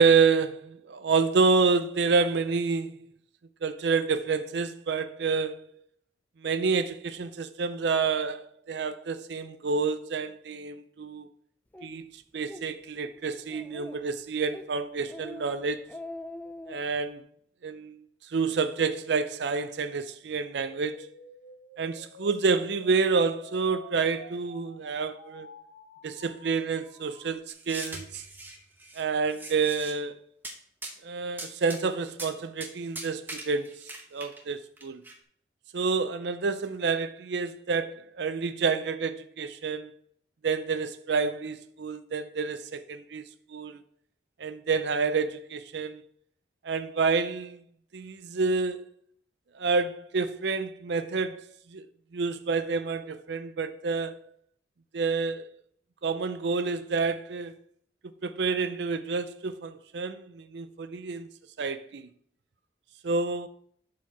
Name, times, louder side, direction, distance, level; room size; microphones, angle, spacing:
voice 1, 0.0-3.1 3.6-5.8 6.4-11.3 11.8-15.9 16.7-17.2 17.6-18.0 18.3-21.1 21.8-25.5 26.0-28.2 28.9-30.2 31.0-33.8 34.1-35.0 35.7-39.9 40.4-43.2 43.5-43.8 44.4-46.0 46.6-47.6 47.9-48.9 49.5-51.4 51.7-51.9 52.1-54.2 54.9-55.5 56.0-57.5 58.2-61.3 61.6-62.1 63.0-63.5, right 4 dB, 65° right, 0.5 m, -28 dB
Speech, 11.7-11.9 12.3-12.6 13.0-13.1 13.5-14.1 14.5-14.7 15.0-15.5 15.8-16.8, left 1 dB, 10° left, 0.5 m, -42 dB
sound 1, 20.4-27.4, left 2 dB, 85° left, 1.4 m, -50 dB
sound 2, 27.5-29.0 29.3-29.9 30.4-30.6 30.8-31.0 31.4-31.8 32.1-32.3 32.6-32.7 33.0-34.4 34.8-35.1, right 2 dB, 10° right, 0.9 m, -40 dB
11.5 x 4.6 x 4.6 m
head